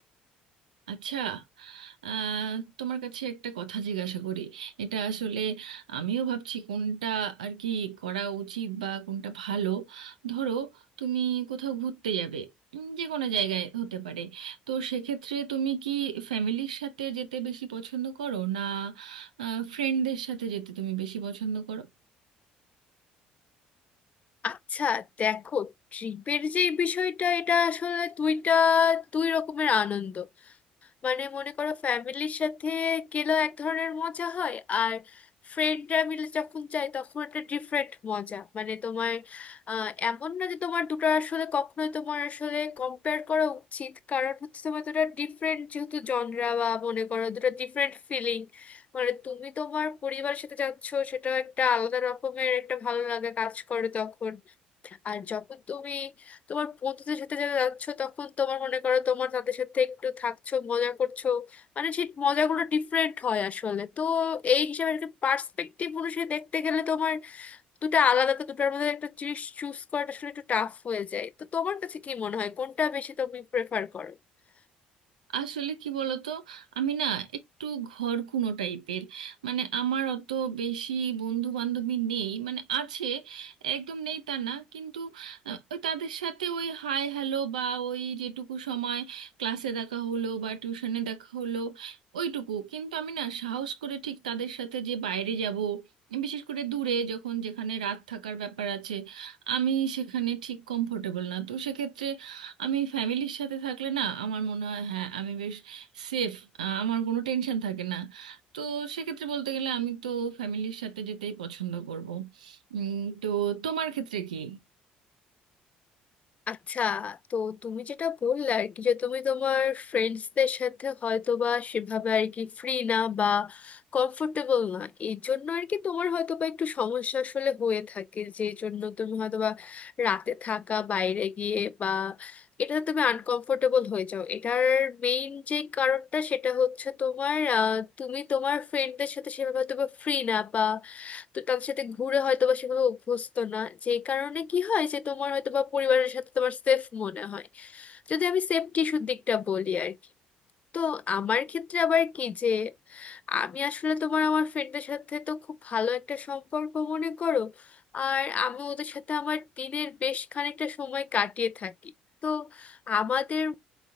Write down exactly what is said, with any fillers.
আচ্ছা, আহ, তোমার কাছে একটা কথা জিজ্ঞাসা করি। এটা আসলে আমিও ভাবছি কোনটা আর কি করা উচিত বা কোনটা ভালো। ধরো, তুমি কোথাও ঘুরতে যাবে, উম, যে কোনো জায়গায় হতে পারে। তো সেক্ষেত্রে তুমি কি ফ্যামিলির সাথে যেতে বেশি পছন্দ করো, না ফ্রেন্ডদের সাথে যেতে তুমি বেশি পছন্দ করো? আচ্ছা, দেখো, ট্রিপের যে বিষয়টা, এটা আসলে দুইটা দুই রকমের আনন্দ। মানে মনে করো, ফ্যামিলির সাথে গেলেও এক ধরনের মজা হয়, আর ফ্রেন্ডরা মিলে যখন যায় তখন একটা ডিফারেন্ট মজা। মানে তোমার আহ, এমন না যে তোমার দুটো আসলে কখনোই তোমার আসলে কম্পেয়ার করা উচিত, কারণ হচ্ছে তোমার দুটো ডিফারেন্ট যেহেতু জনরা, বা মনে করো দুটো ডিফারেন্ট ফিলিং। মানে তুমি তোমার পরিবারের সাথে যাচ্ছ, সেটা একটা আলাদা রকমের একটা ভালো লাগা কাজ করে তখন। আর যখন তুমি তোমার বন্ধুদের সাথে যারা যাচ্ছ, তখন তোমার মনে করো তোমার তাদের সাথে একটু থাকছো, মজা করছো। মানে সেই মজাগুলো ডিফারেন্ট হয় আসলে। তো এই হিসাবে পার্সপেক্টিভ অনুসারে দেখতে গেলে তোমার দুটো আলাদা, তো দুটার মধ্যে একটা জিনিস চুজ করাটা আসলে একটু টাফ হয়ে যায়। তো তোমার কাছে কি মনে হয়, কোনটা বেশি তুমি প্রেফার করো? আসলে কি বলতো, আমি না একটু ঘরকুনো টাইপের। মানে আমার অত বেশি বন্ধু বান্ধবী নেই, মানে আছে, একদম নেই তা না, কিন্তু আহ, ওই তাদের সাথে ওই হাই হ্যালো বা ওই যেটুকু সময় ক্লাসে দেখা হলো বা টিউশনে দেখা হলো ওইটুকু। কিন্তু আমি না সাহস করে ঠিক তাদের সাথে যে বাইরে যাব, বিশেষ করে দূরে যখন যেখানে রাত থাকার ব্যাপার আছে, আমি সেখানে ঠিক কমফোর্টেবল না। তো সেক্ষেত্রে আমি ফ্যামিলির সাথে থাকলে না আমার মনে হয় হ্যাঁ আমি বেশ সেফ, আমার কোনো টেনশন থাকে না। তো সেক্ষেত্রে বলতে গেলে আমি তো ফ্যামিলির সাথে যেতেই পছন্দ করব। উম, তো তোমার ক্ষেত্রে কি? আচ্ছা, তো তুমি যেটা বললে আর কি, যে তুমি তোমার ফ্রেন্ডসদের সাথে হয়তো বা সেভাবে আর কি ফ্রি না বা কমফোর্টেবল না, এই জন্য আর কি তোমার হয়তো বা একটু সমস্যা আসলে হয়ে থাকে, যে জন্য তুমি হয়তো বা রাতে থাকা বাইরে গিয়ে বা এটাতে তুমি আনকমফোর্টেবল হয়ে যাও। এটার মেইন যে কারণটা সেটা হচ্ছে তোমার আহ, তুমি তোমার ফ্রেন্ডদের সাথে সেভাবে হয়তো বা ফ্রি না, বা তো তাদের সাথে ঘুরে হয়তো বা সেভাবে অভ্যস্ত না। যে কারণে কি হয়, যে তোমার হয়তো বা পরিবারের সাথে তোমার সেফ মনে হয়। যদি আমি সেফটি ইস্যুর দিকটা বলি আর কি, তো আমার ক্ষেত্রে আবার কি, যে আমি আসলে তোমার আমার ফ্রেন্ডদের সাথে তো খুব ভালো একটা সম্পর্ক মনে করো, আর আমি ওদের সাথে আমার দিনের বেশ খানিকটা সময় কাটিয়ে থাকি। তো আমাদের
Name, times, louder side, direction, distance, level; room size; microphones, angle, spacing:
voice 1, 0.9-21.9 75.3-114.6, right 8 dB, 75° right, 0.6 m, -32 dB
voice 2, 24.4-30.3 31.0-54.4 54.8-74.2 116.5-150.0 150.7-157.5 157.9-161.9 162.2-163.6, left 7 dB, 35° left, 0.5 m, -29 dB
4.8 x 4.0 x 2.6 m
figure-of-eight pair, 50°, 4 cm